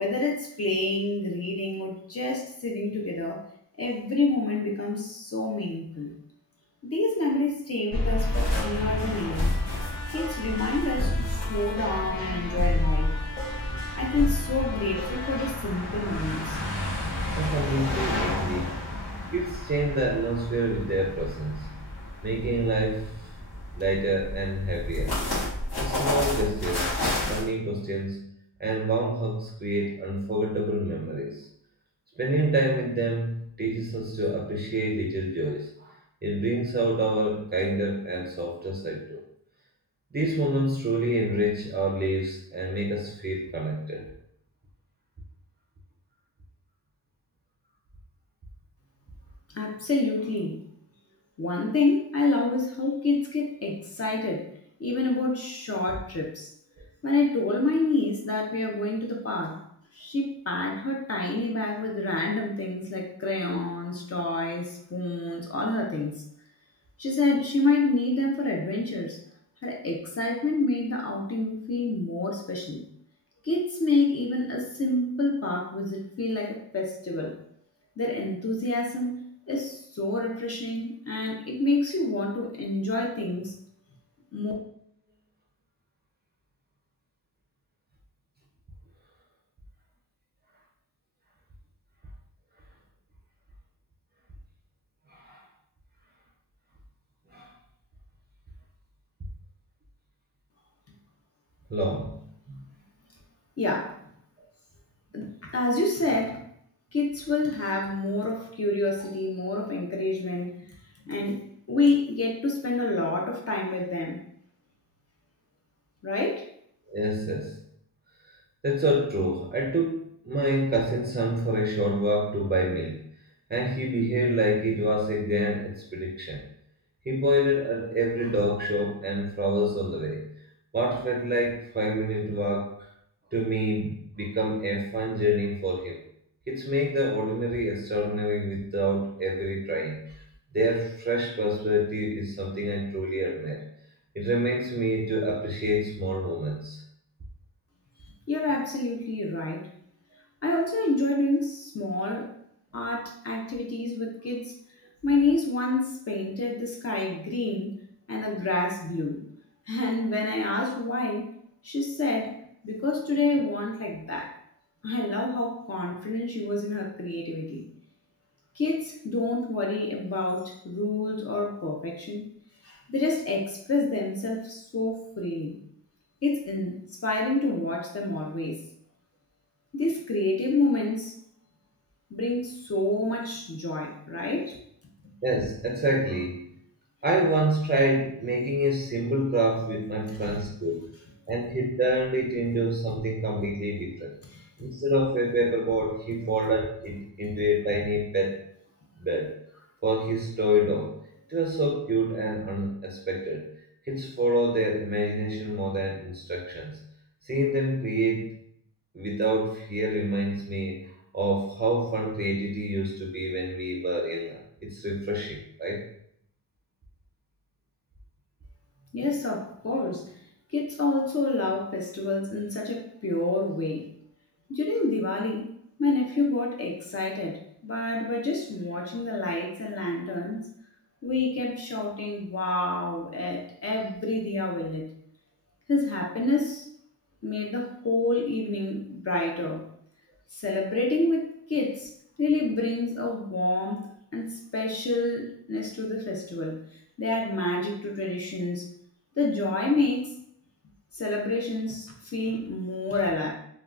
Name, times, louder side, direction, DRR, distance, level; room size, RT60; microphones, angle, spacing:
voice 1, 0.0-3.4 3.8-6.1 6.8-9.5 10.1-13.1 13.9-16.6 49.5-50.6 51.4-54.4 54.8-56.5 57.0-59.6 59.9-66.2 67.0-69.2 69.6-72.8 73.4-77.4 78.0-79.2 79.5-83.5 84.3-84.5 103.6-103.9 105.1-106.4 106.9-110.5 111.1-111.4 111.7-114.2 116.0-116.4 148.3-149.7 150.4-152.3 152.7-154.5 155.0-157.7 158.1-159.3 159.7-161.3 161.6-162.4 162.6-164.3 164.8-167.6 168.6-172.3 172.6-175.6 176.2-178.6 179.7-181.1 182.1-184.6 185.0-185.1 194.3-194.4 218.9-220.0 220.5-223.9 224.5-225.5 225.8-230.4 231.0-234.8 235.7-236.7 237.2-239.6 240.3-241.9 242.2-246.6 247.0-248.6 249.2-250.1 250.9-253.3, left 2 dB, 35° left, 0 dB, 0.4 m, -28 dB
sound 1, 7.9-15.5, left 2 dB, 75° left, 0.9 m, -30 dB
sound 2, 8.3-27.4, left 1 dB, 55° left, 1.5 m, -32 dB
voice 2, 17.4-18.8 19.3-21.7 22.2-23.3 23.8-25.2 25.8-27.0 27.3-28.3 28.6-31.5 32.2-35.9 36.2-39.2 40.1-44.1 63.4-63.6 95.1-95.4 97.3-97.5 101.7-102.2 102.5-102.6 116.9-117.6 118.6-123.0 123.5-126.4 127.1-130.2 130.7-132.7 133.3-136.0 136.5-140.2 140.5-143.6 144.1-146.8 185.2-186.5 187.0-190.8 191.3-194.1 194.6-198.4 199.0-199.3 199.8-200.9 201.3-203.4 203.9-206.8 207.2-208.3 208.9-210.8 211.1-215.9, right 1 dB, 25° right, -1 dB, 0.4 m, -27 dB
3.4 x 2.2 x 2.4 m, 0.68 s
wide cardioid pair, 145°, 43 cm